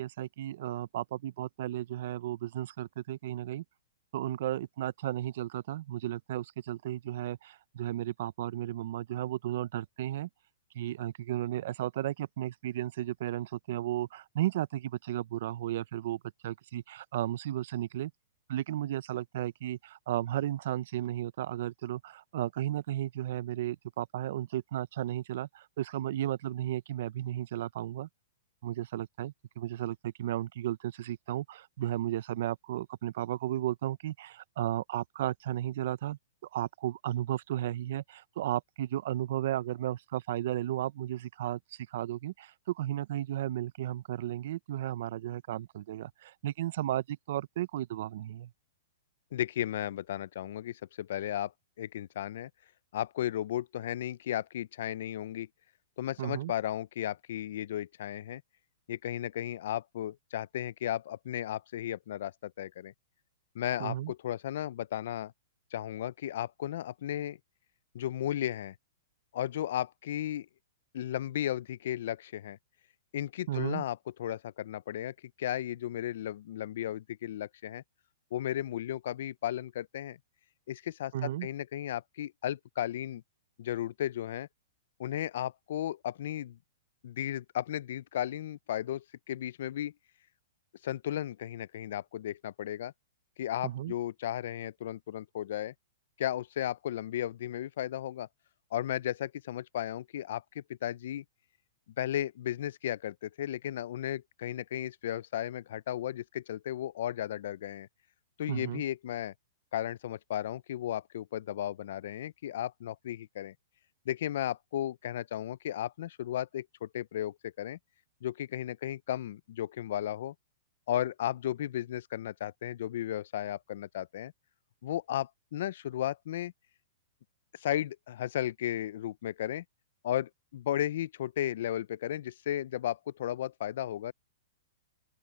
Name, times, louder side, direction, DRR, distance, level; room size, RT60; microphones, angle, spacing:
voice 1, 0.0-3.6 4.1-10.3 10.7-18.1 18.5-28.1 28.6-36.2 36.5-48.5 56.2-56.5 63.8-64.1 73.5-73.8 81.1-81.5 93.6-93.9 108.5-108.8, right 13 dB, 55° right, 0.6 m, -34 dB
voice 2, 49.3-51.5 51.8-52.5 52.9-55.5 56.0-58.4 58.9-62.9 63.5-65.3 65.7-67.4 67.9-68.7 69.3-70.5 70.9-72.6 73.1-77.8 78.3-80.2 80.7-83.2 83.6-84.5 85.0-86.6 87.0-89.9 90.8-92.9 93.4-95.7 96.2-98.3 98.7-101.2 102.0-107.9 108.4-109.3 109.7-113.5 114.1-117.8 118.2-120.3 120.9-124.3 124.8-126.5 127.5-129.6 130.0-134.1, left 12 dB, 60° left, 0.4 m, -34 dB
open air
hypercardioid pair, 155°, 0 cm